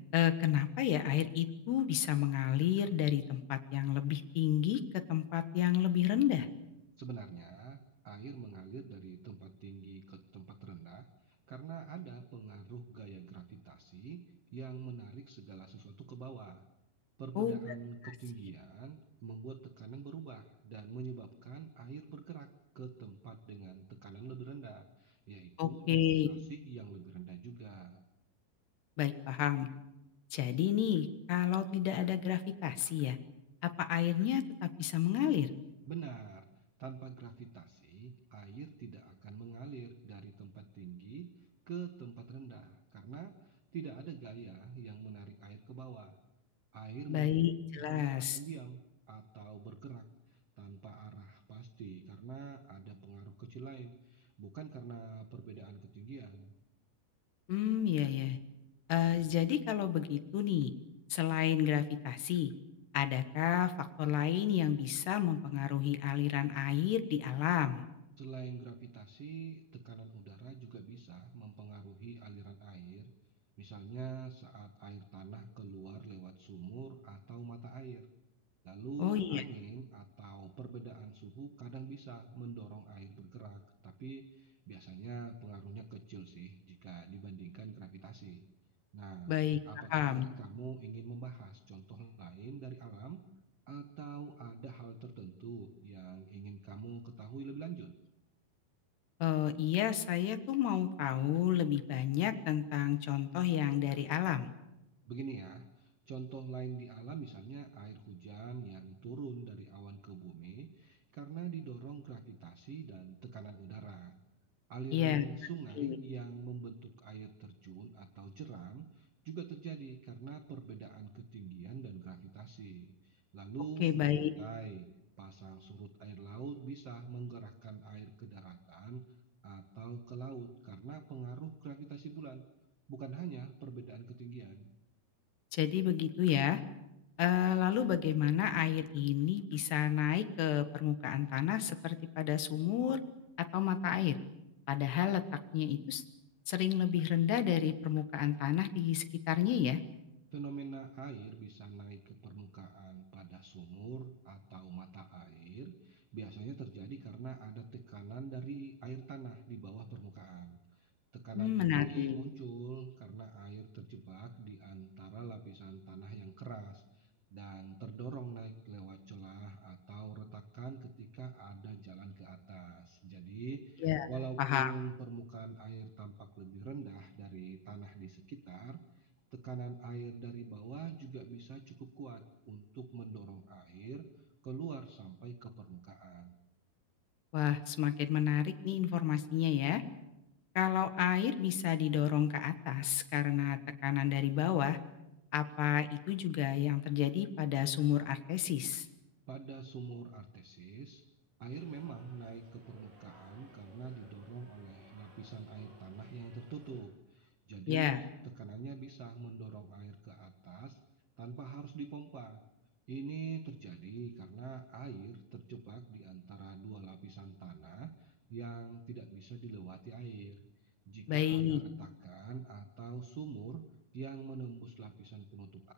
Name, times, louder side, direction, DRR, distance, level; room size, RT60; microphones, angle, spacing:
voice 1, 0.1-4.8 5.1-6.5 17.4-17.6 25.6-26.3 29.0-29.7 30.3-33.2 33.6-35.5 47.1-48.4 57.5-58.4 58.9-60.7 61.1-62.5 62.9-67.8 79.0-79.4 89.3-89.6 89.9-90.3 99.2-104.5 114.9-115.3 115.8-116.0 123.8-124.3 135.5-136.6 137.2-143.0 143.4-144.2 144.7-145.2 145.5-146.0 146.5-149.8 161.4-162.2 173.8-174.1 174.4-174.7 187.3-189.8 190.6-194.8 195.3-198.9 207.7-208.0 221.1-221.6, left 11 dB, 70° left, 10 dB, 3.3 m, -31 dB
voice 2, 7.0-14.2 14.5-16.6 17.2-22.5 22.7-28.0 35.8-36.5 36.8-46.2 46.7-47.3 47.7-48.8 49.1-56.5 68.2-73.1 73.6-78.1 78.6-88.4 88.9-93.2 93.7-97.9 105.0-114.2 114.7-124.9 125.2-129.0 129.4-132.4 132.9-134.7 150.3-186.4 199.3-201.0 201.4-210.8 211.2-212.4 212.9-223.7 223.9-225.7, right 6 dB, 85° right, 7 dB, 1.3 m, -46 dB
sound 1, 201.5-206.8, right 2 dB, 55° right, 8.3 m, -60 dB
26.5 x 25.5 x 7.1 m, 0.90 s
omnidirectional pair, 5.4 m